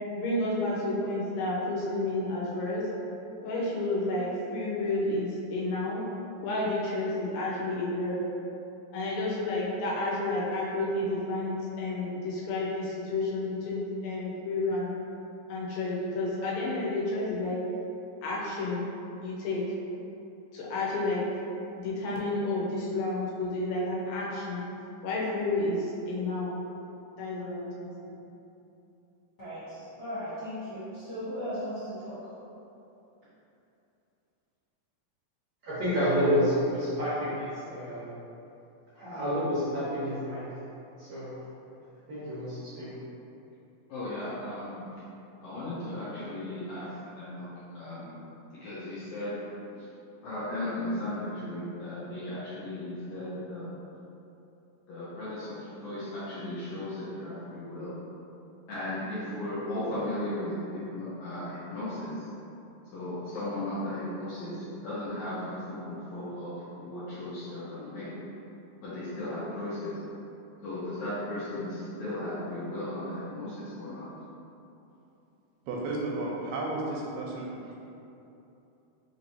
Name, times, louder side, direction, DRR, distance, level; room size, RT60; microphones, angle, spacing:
voice 1, 0.1-2.8 3.4-6.1 6.4-8.2 8.9-15.0 15.5-17.6 18.2-18.9 19.2-19.6 20.5-21.3 21.8-24.6 25.0-26.6 27.1-28.2, left 2 dB, 85° left, -5 dB, 2.4 m, -31 dB
voice 2, 29.4-32.3, equal, 55° left, -15 dB, 1.1 m, -37 dB
voice 3, 35.6-37.3 37.7-38.0 38.9-40.4 41.0-41.4 42.1-42.9, equal, 65° right, -13 dB, 1.7 m, -29 dB
voice 4, 43.9-44.9 45.4-48.2 48.6-49.4 49.8-49.9 50.2-53.7 54.9-58.0 58.7-62.3 62.9-64.5 64.8-68.2 68.8-70.0 70.6-74.1, left 1 dB, 70° left, -11 dB, 1.8 m, -36 dB
voice 5, 75.7-77.5, right 2 dB, 80° right, -3 dB, 2.1 m, -33 dB
5.2 x 3.0 x 2.7 m, 2.9 s
omnidirectional pair, 4.0 m